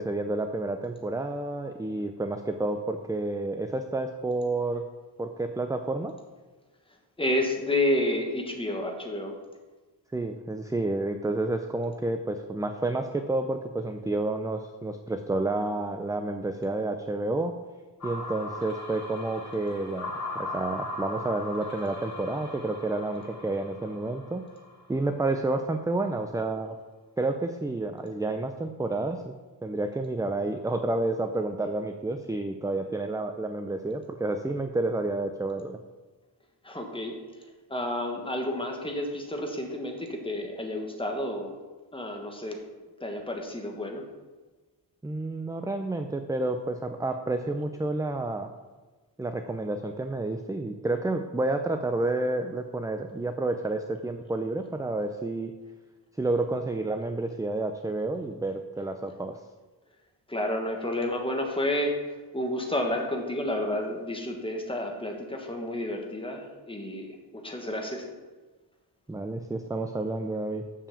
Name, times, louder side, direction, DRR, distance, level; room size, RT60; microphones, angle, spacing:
voice 1, 0.0-4.8 5.2-6.1 10.1-17.5 18.0-24.4 24.9-26.8 27.2-29.3 29.6-35.8 45.0-48.5 49.2-55.5 56.2-59.4 69.1-70.6, right 2 dB, 10° right, 6 dB, 0.3 m, -30 dB
voice 2, 7.2-9.4 36.6-37.2 37.7-41.5 41.9-42.6 43.0-44.0 60.3-61.9 62.3-67.1 67.3-68.0, left 1 dB, 10° left, 1 dB, 1.4 m, -30 dB
sound 1, 18.0-25.1, left 2 dB, 40° left, 1.8 m, -38 dB
6.9 x 5.7 x 7.0 m, 1.3 s
wide cardioid pair, 125°, 44 cm